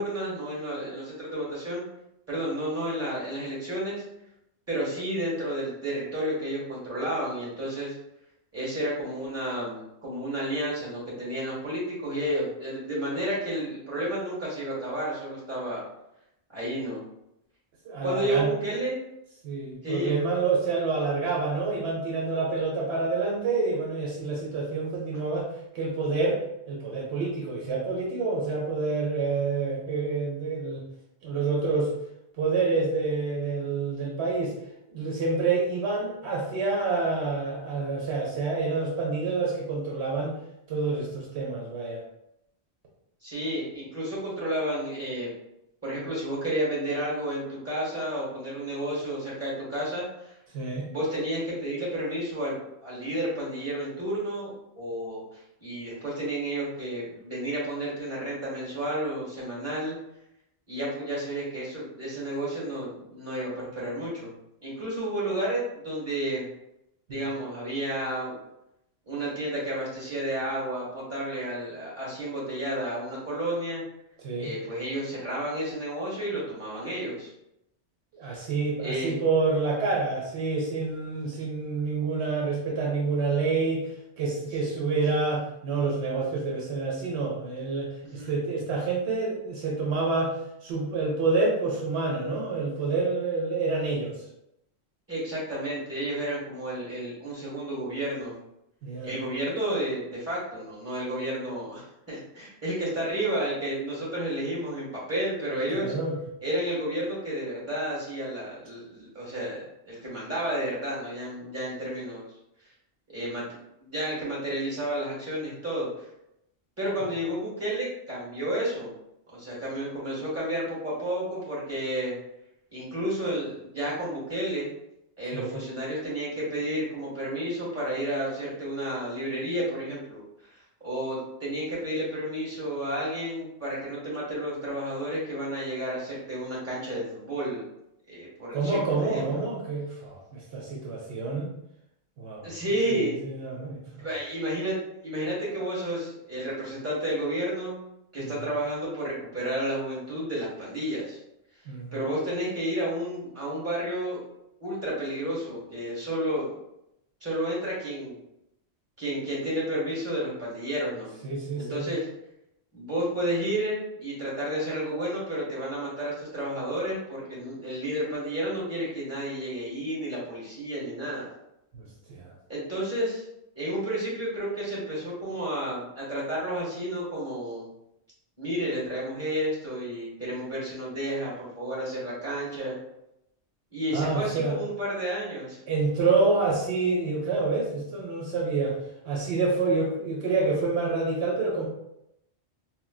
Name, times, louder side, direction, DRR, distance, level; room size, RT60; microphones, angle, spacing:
voice 1, 0.0-1.8 2.3-4.0 4.7-7.9 8.5-15.8 16.5-17.0 18.0-19.0 19.8-20.2 43.2-45.3 45.8-50.3 50.9-52.5 52.8-59.9 60.7-64.3 64.6-66.4 67.1-68.4 69.1-73.8 74.4-77.3 78.3-78.4 78.8-79.1 88.0-88.4 95.1-98.3 99.0-106.0 106.4-112.2 113.1-113.5 113.8-116.1 116.8-118.9 119.3-122.1 122.7-124.7 125.2-130.5 130.8-137.6 138.1-139.4 142.4-143.2 144.0-144.8 145.0-147.8 148.1-151.2 151.9-154.2 154.6-156.5 157.2-158.2 159.0-161.1 161.6-162.1 162.7-171.3 172.5-173.2 173.5-177.6 178.4-182.8 183.7-185.6, right 1 dB, 15° right, -8 dB, 1.4 m, -31 dB
voice 2, 17.8-18.5 19.4-25.5 25.7-26.4 26.7-30.8 31.2-31.9 32.4-34.5 34.9-40.4 40.7-42.0 50.5-50.9 67.1-67.3 74.2-74.5 78.2-83.8 84.2-90.3 90.6-94.2 98.8-99.2 105.7-106.1 125.3-125.6 138.5-141.5 142.2-142.5 143.2-144.1 148.2-148.3 151.7-152.0 161.2-161.9 171.7-172.3 183.9-184.6 185.7-188.8 189.0-191.7, right 3 dB, 75° right, -2 dB, 0.8 m, -28 dB
4.3 x 2.1 x 2.3 m, 0.82 s
omnidirectional pair, 1.2 m